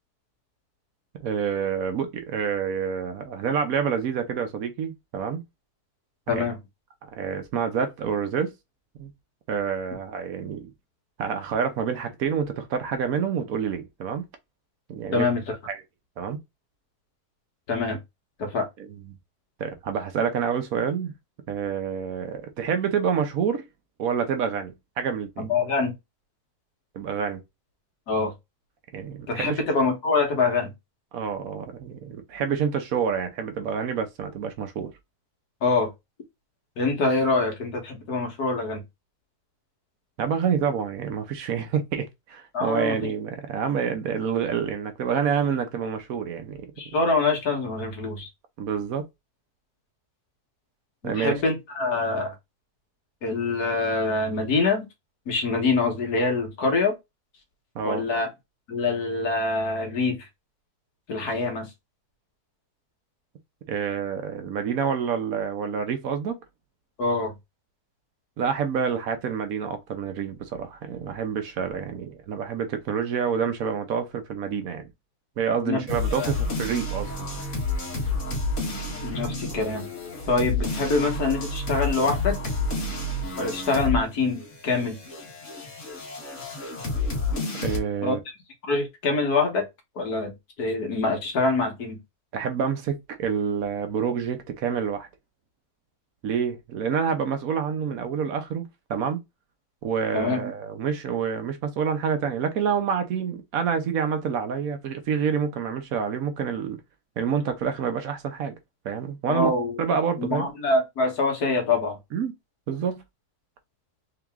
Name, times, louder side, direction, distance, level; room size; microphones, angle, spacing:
voice 1, 1.2-5.4 6.3-6.4 7.0-8.5 8.9-9.1 9.5-10.7 11.2-14.3 14.9-15.3 15.7-15.8 16.2-16.4 18.8-19.1 19.6-21.1 21.5-23.6 24.0-25.5 26.9-27.4 28.9-29.6 31.1-34.9 40.2-46.7 48.6-49.0 51.0-51.3 57.7-58.0 63.7-66.4 68.4-74.8 75.4-77.1 87.6-88.2 92.3-95.1 96.2-99.2 99.8-106.8 107.2-108.5 108.8-109.5 109.8-110.5 112.1-112.3 112.7-113.0, right 7 dB, 65° right, 1.2 m, -27 dB
voice 2, 17.7-18.0 18.4-18.7 25.4-25.9 28.1-28.3 29.3-30.7 35.6-35.9 36.8-38.8 42.5-43.0 46.8-48.3 51.2-52.3 53.2-54.9 55.3-56.9 57.8-58.3 58.7-60.3 61.1-61.7 67.0-67.3 75.7-75.8 76.2-76.3 79.0-79.9 80.3-82.4 83.4-85.0 88.0-88.2 88.7-89.7 90.0-92.0 100.1-100.4 109.3-109.8 110.2-112.0, left 3 dB, 70° left, 1.8 m, -25 dB
sound 1, 75.9-84.1 84.3-87.8, left 2 dB, 50° left, 1.8 m, -30 dB
3.9 x 2.9 x 3.5 m
omnidirectional pair, 1.7 m